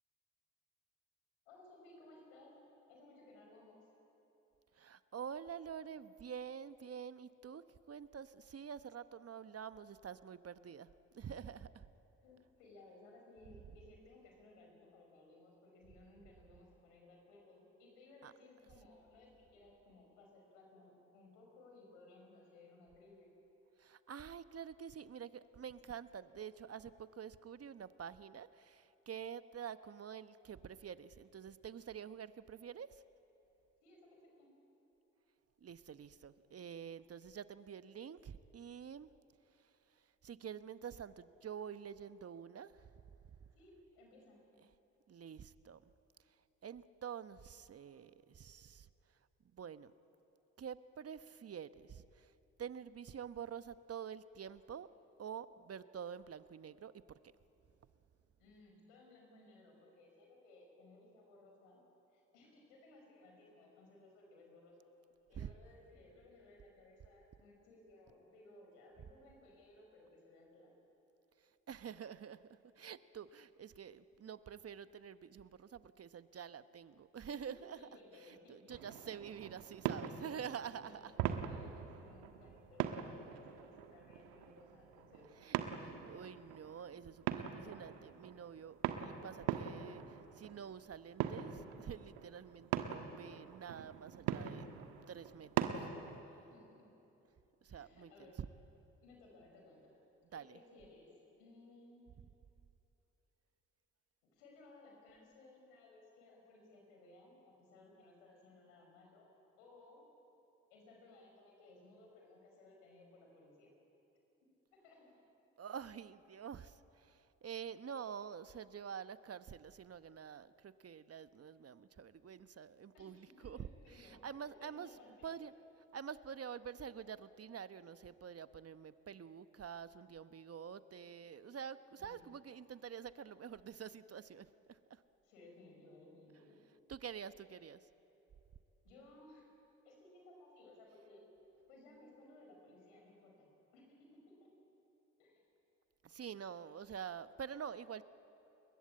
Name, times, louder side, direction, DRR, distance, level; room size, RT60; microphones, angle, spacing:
voice 1, 1.5-2.6 2.9-3.8 12.2-23.3 33.8-34.5 43.5-44.4 58.4-61.8 62.1-64.9 65.3-70.7 77.2-78.9 80.9-85.3 85.6-86.0 96.5-96.7 97.7-98.4 99.0-99.8 100.3-101.1 101.4-102.0 104.2-109.3 109.6-110.0 110.7-113.7 114.7-115.1 122.9-125.3 132.0-132.3 135.2-136.6 138.8-139.5 139.8-141.2 141.7-144.0 144.3-144.5 145.2-145.5, left 2 dB, 85° left, 1 dB, 5.3 m, -61 dB
voice 2, 4.7-10.9 11.1-11.9 18.2-18.3 23.8-33.0 35.6-39.1 39.6-42.9 45.1-45.8 46.3-46.4 46.6-48.9 49.5-49.9 50.6-52.3 52.6-54.9 55.2-57.2 65.4-65.5 71.7-72.5 72.8-81.1 85.4-85.6 86.0-94.7 95.1-95.9 97.6-98.1 100.3-100.6 115.6-124.9 125.2-125.5 125.9-135.0 136.9-137.9 146.0-148.0, right 8 dB, 45° right, 14 dB, 1.0 m, -48 dB
sound 1, 78.7-96.2, right 10 dB, 75° right, 1.3 m, -42 dB
30.0 x 22.0 x 8.7 m, 3.0 s
hypercardioid pair, 45°, 34 cm